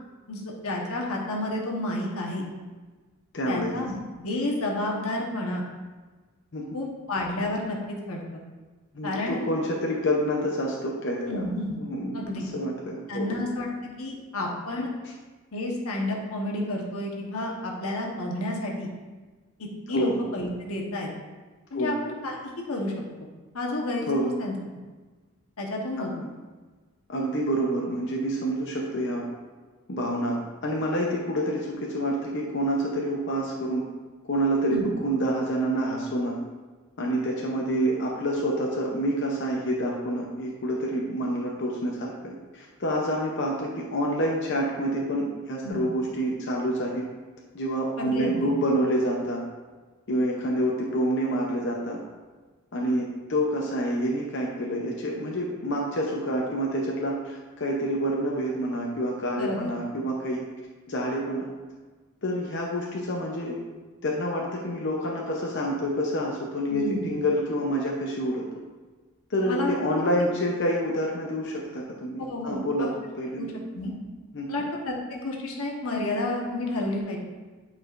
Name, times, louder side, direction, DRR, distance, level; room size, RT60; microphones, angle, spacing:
voice 1, 0.3-2.4 3.5-5.6 6.7-8.4 9.0-9.4 11.3-11.8 12.1-12.4 13.1-14.9 15.5-18.9 19.6-21.1 21.7-22.3 22.7-22.9 23.5-24.5 25.6-26.1 34.7-34.9 45.6-45.8 48.0-48.5 59.3-59.7 66.7-67.1 69.5-70.2 72.2-72.9 73.3-73.9 74.5-77.2, left 1 dB, 85° left, 0 dB, 1.1 m, -30 dB
voice 2, 3.3-3.7 6.5-6.6 8.9-11.4 11.8-13.3 19.9-20.1 21.7-21.9 24.1-24.3 26.0-26.3 27.1-29.2 29.9-33.8 34.3-36.4 37.0-47.1 47.5-49.4 50.1-52.0 52.7-60.4 60.9-61.5 62.2-63.6 64.0-68.4 69.3-73.5 73.8-73.9 74.3-74.7, equal, 55° left, -2 dB, 0.7 m, -28 dB
8.2 x 4.8 x 2.5 m, 1.3 s
head